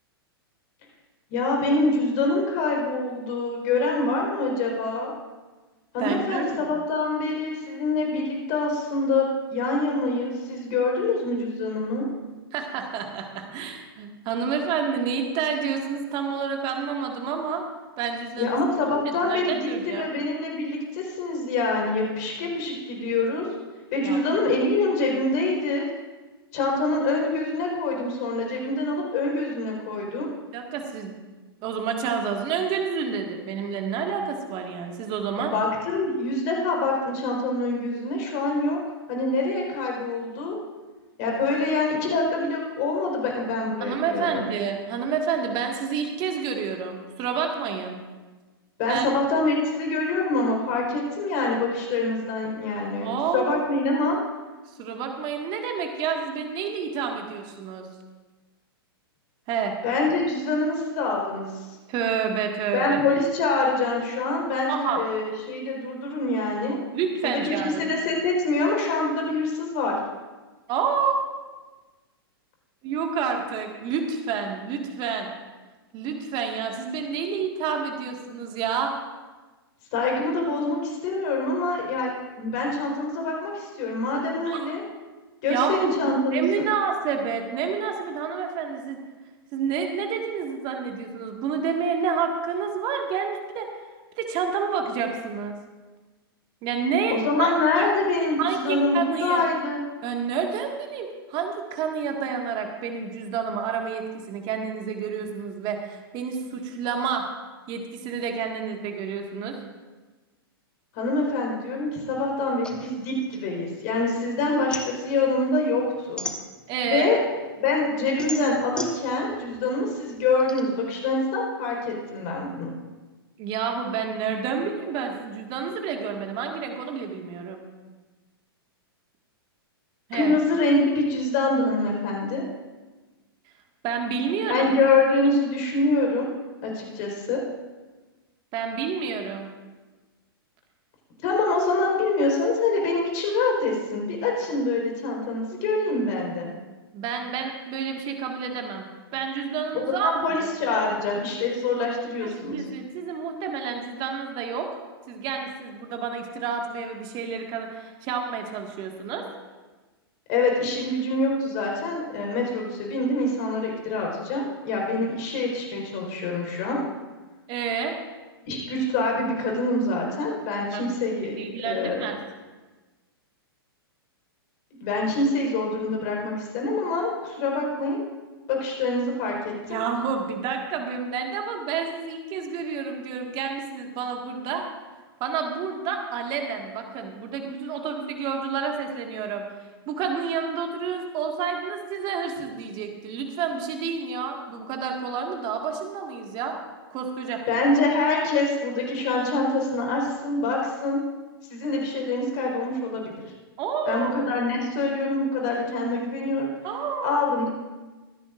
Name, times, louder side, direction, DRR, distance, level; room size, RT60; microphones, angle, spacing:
voice 1, 1.3-5.1 5.9-12.1 18.4-23.5 23.9-25.8 26.5-30.3 35.4-38.8 39.1-40.6 41.2-44.4 48.8-54.2 59.8-61.5 62.7-66.8 67.2-70.0 79.9-84.8 85.4-86.6 97.1-99.8 110.9-116.3 116.8-117.2 117.6-122.7 130.1-132.5 134.5-136.3 136.6-137.4 141.2-146.5 149.7-152.6 160.3-166.8 168.5-171.3 171.6-172.1 174.7-178.0 178.5-179.8 197.5-201.0 201.5-203.2 203.9-206.5 207.0-207.5, left 2 dB, 45° left, 0 dB, 4.4 m, -25 dB
voice 2, 6.0-6.8 12.5-17.6 18.0-18.6 18.9-20.1 24.0-24.2 30.0-30.1 30.5-31.2 31.6-35.5 43.8-48.0 48.9-49.1 49.3-49.4 53.0-53.6 54.7-57.9 59.5-59.7 61.9-63.0 64.7-65.0 66.9-67.9 70.7-71.2 72.8-75.3 75.9-78.9 84.4-84.7 85.5-89.0 89.5-93.7 94.2-95.6 96.6-97.8 98.4-99.4 100.0-107.3 107.7-109.6 116.7-117.1 123.4-127.7 130.1-130.4 133.8-134.7 135.2-135.3 138.5-139.5 146.9-148.9 149.1-150.5 152.2-154.8 155.1-159.3 167.5-168.0 170.7-171.0 171.4-172.2 179.7-184.6 185.2-189.4 189.9-196.5 196.9-197.4 203.6-204.1 206.6-207.2, right 6 dB, 35° right, 3 dB, 1.8 m, -29 dB
sound 1, 112.6-114.1 114.4-117.0 117.4-120.6, left 2 dB, 5° left, 1.0 m, -36 dB
24.0 x 9.9 x 2.5 m, 1.3 s
figure-of-eight pair, 110°, 13 cm